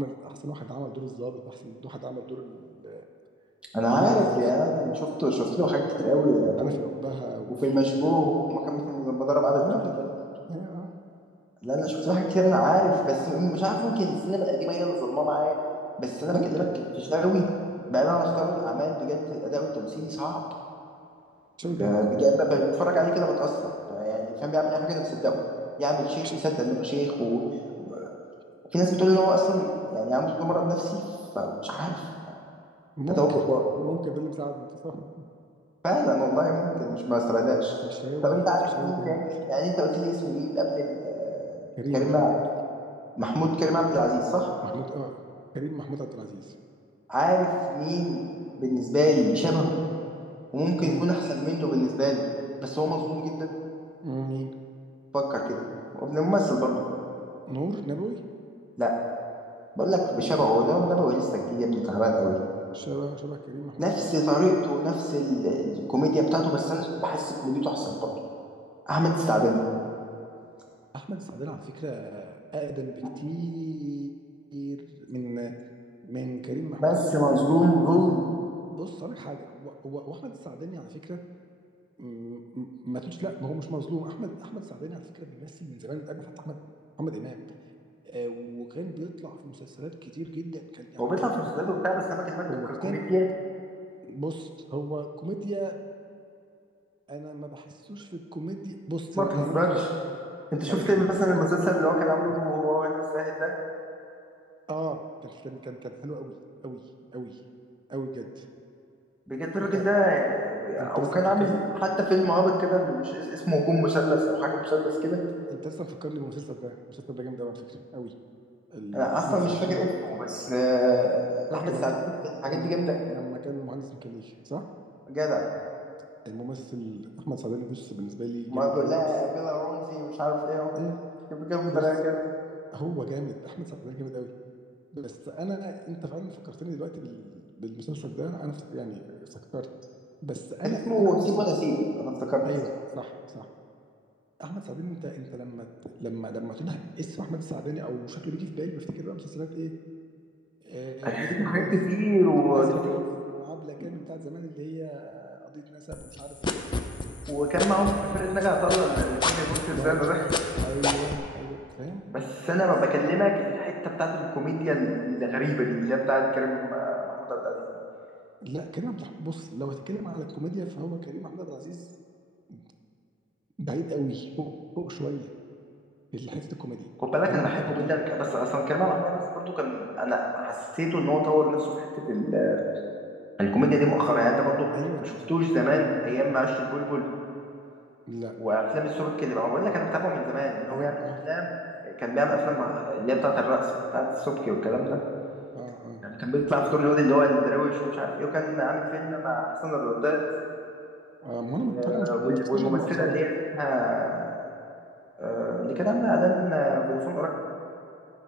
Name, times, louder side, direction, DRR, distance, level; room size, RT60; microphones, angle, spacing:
voice 1, 0.0-3.0 3.9-4.3 6.6-7.6 7.9-8.1 9.5-10.0 10.5-10.9 16.3-16.7 21.6-22.0 26.2-26.4 33.0-35.3 37.5-38.4 38.7-39.2 41.8-42.4 44.6-45.2 45.5-46.5 50.8-51.1 54.0-54.5 57.5-58.2 60.2-60.5 62.7-64.4 70.9-74.1 74.5-75.5 76.0-77.4 78.7-81.2 82.0-86.7 87.0-87.4 88.0-91.5 92.5-93.0 94.1-95.7 97.1-99.9 100.7-101.0 104.7-106.4 106.6-106.8 107.1-107.4 107.9-108.5 109.6-109.8 110.8-111.6 115.5-118.1 118.7-119.9 121.5-121.9 122.5-122.7 123.1-124.6 126.3-129.1 130.7-131.0 131.7-131.9 132.7-134.3 134.9-139.7 140.2-141.5 142.4-143.5 144.4-145.7 146.0-149.7 150.6-151.7 152.5-156.8 159.7-160.1 160.6-162.0 162.6-163.3 168.4-171.9 172.5-172.6 173.6-175.3 176.1-176.9 177.3-177.9 184.7-185.0 188.1-188.3 190.7-191.2 195.5-196.0 201.2-203.2, right 2 dB, 25° right, 6 dB, 0.5 m, -35 dB
voice 2, 3.7-6.7 7.6-10.1 11.6-15.6 16.0-16.7 17.0-17.4 17.9-20.4 21.8-23.5 23.9-25.3 25.8-27.4 27.8-28.1 28.7-31.0 31.3-32.1 33.1-33.6 35.8-37.7 38.2-39.2 39.5-41.5 41.9-42.3 43.2-44.5 47.1-48.2 48.6-49.7 50.5-52.2 52.6-53.5 55.1-55.6 55.9-56.8 58.8-58.9 59.8-62.4 63.8-68.1 68.9-69.6 76.8-78.2 91.0-92.4 92.8-93.2 99.1-99.9 100.5-103.5 109.3-115.2 118.9-121.9 122.2-123.0 125.1-125.4 128.5-130.7 131.4-132.2 140.6-142.4 151.0-152.7 157.3-160.2 162.1-167.7 177.1-182.6 183.4-184.7 185.3-187.0 188.4-191.5 191.8-193.6 193.9-195.0 196.0-200.2 201.7-203.3 203.6-204.5 205.2-207.3, equal, 5° right, -2 dB, 1.0 m, -25 dB
sound 1, 155.9-157.3 157.6-161.2, left 3 dB, 25° left, 0.6 m, -26 dB
14.5 x 6.1 x 5.2 m, 2.6 s
head